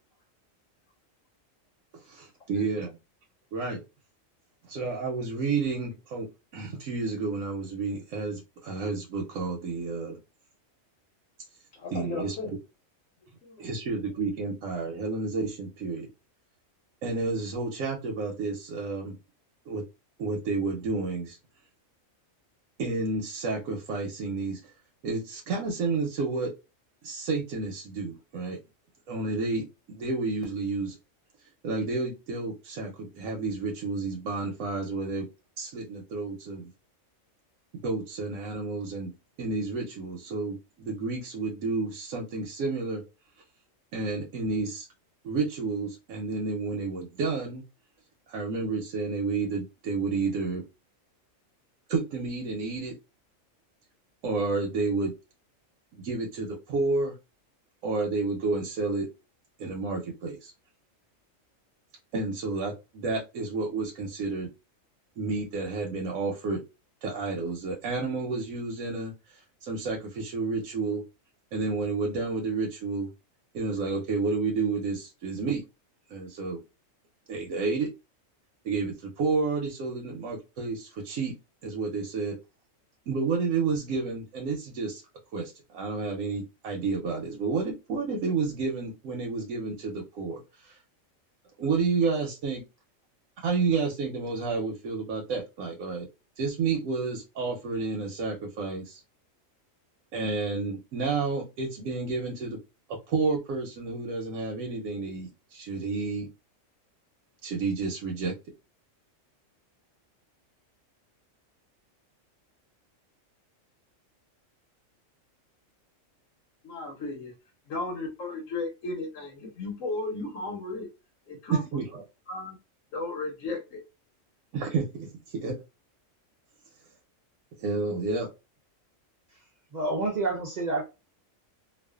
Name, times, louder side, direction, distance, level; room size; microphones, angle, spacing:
voice 1, 1.9-3.0 3.5-3.8 4.7-6.3 6.5-10.2 11.9-12.6 13.6-16.1 17.0-19.2 19.7-19.8 20.2-21.4 22.8-24.7 25.0-26.5 27.0-28.6 29.1-31.0 31.6-35.3 35.6-36.7 37.8-39.1 39.4-43.0 43.9-44.9 45.2-47.6 48.3-50.6 51.9-52.9 54.2-55.2 55.9-57.1 57.8-59.1 59.6-60.5 62.1-64.5 65.2-66.6 67.0-71.0 71.5-73.1 73.5-75.6 76.1-76.6 77.3-77.9 78.6-81.3 81.6-82.4 83.1-85.0 85.3-90.8 91.6-92.6 93.4-96.1 96.4-99.0 100.1-102.6 103.1-106.3 107.4-108.3 121.5-122.0 124.5-125.5 127.6-128.3, right 4 dB, 85° right, 1.0 m, -30 dB
voice 2, 11.7-12.5 13.4-13.7 116.6-117.3 117.7-120.9 121.3-121.6 122.3-122.6 122.9-123.8, left 3 dB, 85° left, 1.1 m, -35 dB
voice 3, 129.7-130.8, right 2 dB, 60° right, 0.4 m, -28 dB
2.4 x 2.4 x 2.3 m
omnidirectional pair, 1.4 m